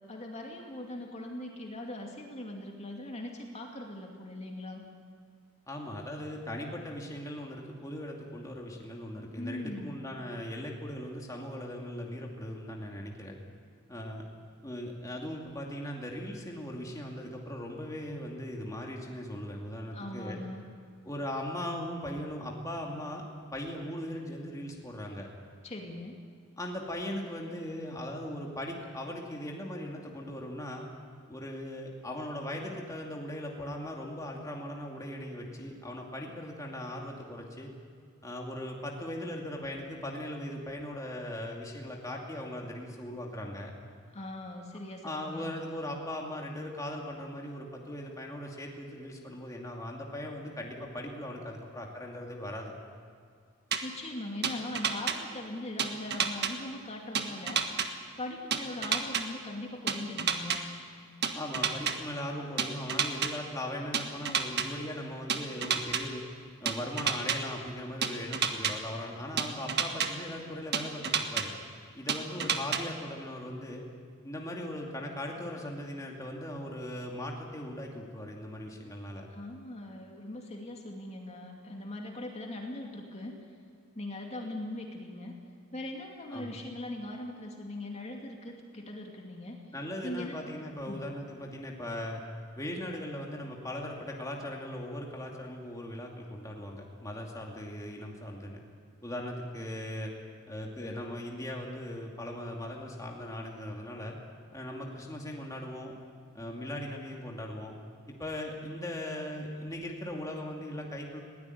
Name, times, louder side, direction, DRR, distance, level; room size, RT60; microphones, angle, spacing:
voice 1, 0.1-4.8 9.4-10.0 19.9-20.6 25.6-26.2 44.1-45.4 53.8-57.6 58.2-60.7 79.3-83.3 83.9-85.3 85.7-89.6 90.0-90.4 90.9-91.0, left 1 dB, 30° left, 1 dB, 2.4 m, -40 dB
voice 2, 5.7-13.4 13.9-14.2 14.6-20.4 21.0-23.2 23.5-25.3 26.6-30.9 31.3-37.7 38.2-43.7 45.0-52.7 61.3-66.2 66.6-71.5 71.9-73.8 74.2-79.2 86.3-86.6 89.7-92.2 92.6-98.6 99.0-100.1 100.5-104.2 104.5-105.9 106.3-107.7 108.1-111.2, left 1 dB, 15° left, -1 dB, 2.5 m, -39 dB
sound 1, 53.7-53.8 54.4-55.2 55.8-56.5 57.1-57.9 58.5-59.2 59.9-60.6 61.2-61.9 62.6-63.3 63.9-64.7 65.3-66.0 66.7-67.4 68.0-68.7 69.4-70.1 70.7-71.4 72.1-72.8, right 7 dB, 55° right, 1.6 m, -29 dB
20.5 x 18.0 x 9.4 m, 2.2 s
head